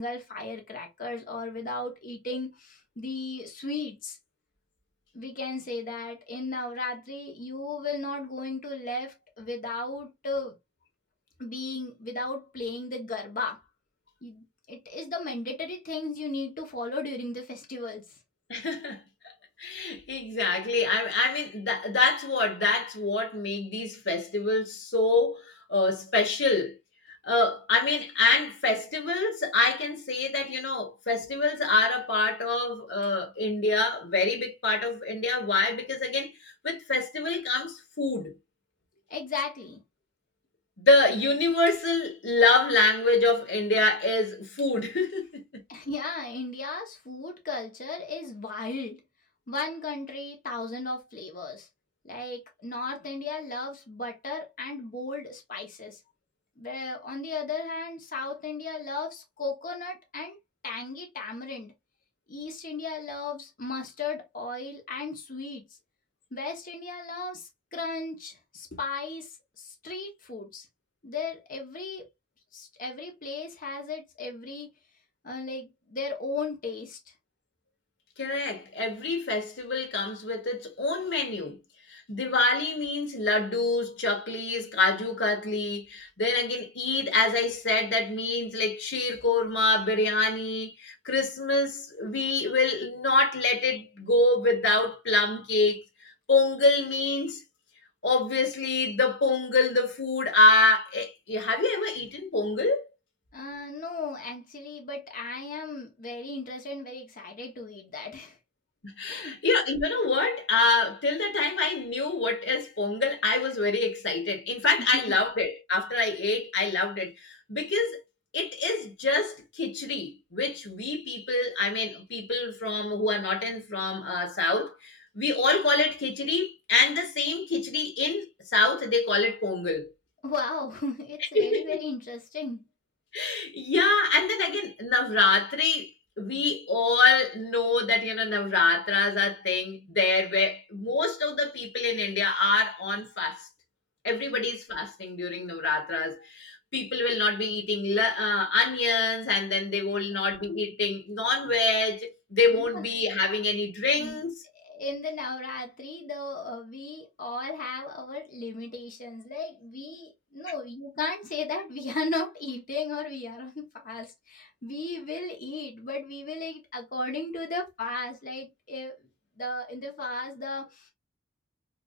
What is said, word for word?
firecrackers or without eating the sweets. We can say that in Navratri you will not going to left without uh, being without playing the garba. You- it is the mandatory things you need to follow during the festivals. Exactly. I, I mean, that, that's what that's what make these festivals so uh, special. Uh, I mean, and festivals, I can say that, you know, festivals are a part of uh, India, very big part of India. Why? Because again, with festival comes food, Exactly. the universal love language of India is food. Yeah, India's food culture is wild. One country, thousand of flavors. Like North India loves butter and bold spices. Where on the other hand, South India loves coconut and tangy tamarind. East India loves mustard oil and sweets. West India loves crunch, spice, street foods. There every every place has its every uh, like their own taste. Correct. Every festival comes with its own menu. Diwali means laddus, chaklis, kaju katli. Then again, Eid, as I said, that means like sheer korma, biryani. Christmas, we will not let it go without plum cakes. Pongal means obviously the pongal, the food. Uh, eh, have you ever eaten pongal? Uh, no, actually, but I am very interested and very excited to eat that. You know, you know what? Uh, till the time I knew what is pongal, I was very excited. In fact, I loved it. After I ate, I loved it because it is just khichdi, which we people, I mean, people from who are not in from uh, South, we all call it khichdi, and the same khichdi in South they call it pongal. Wow, it's really very interesting. Yeah, and then again, Navratri, we all know that, you know, Navratras are thing there where most of the people in India are on fast. Everybody is fasting during Navratras. People will not be eating la- uh, onions, and then they will not be eating non-veg. They won't be having any drinks. In the Navratri, though, uh, we all have our limitations. Like we, no, you can't say that we are not eating or we are on fast. We will eat, but we will eat according to the fast. Like if the in the fast, the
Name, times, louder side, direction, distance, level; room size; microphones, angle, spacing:
voice 1, 0.0-4.2 5.1-10.5 11.4-13.6 14.2-18.0 39.1-39.8 45.7-49.0 49.5-51.7 52.0-56.0 56.6-60.4 60.6-61.7 62.3-65.6 66.3-70.7 71.0-72.0 72.5-74.7 75.2-77.0 103.3-108.4 109.1-109.3 114.8-115.1 130.2-132.6 150.0-150.1 152.5-152.9 154.0-154.2 154.6-168.9 169.4-170.9, left 3 dB, 50° left, 1.0 m, -35 dB
voice 2, 18.5-19.0 19.6-25.4 25.7-26.7 27.2-36.3 36.6-38.3 40.8-45.4 78.2-81.6 81.9-95.8 96.3-97.4 98.0-102.9 108.9-118.0 118.3-128.2 128.5-129.9 131.3-131.8 133.1-135.9 136.2-143.5 144.0-154.3, left 3 dB, 70° left, 1.3 m, -26 dB
4.6 x 2.5 x 2.4 m
head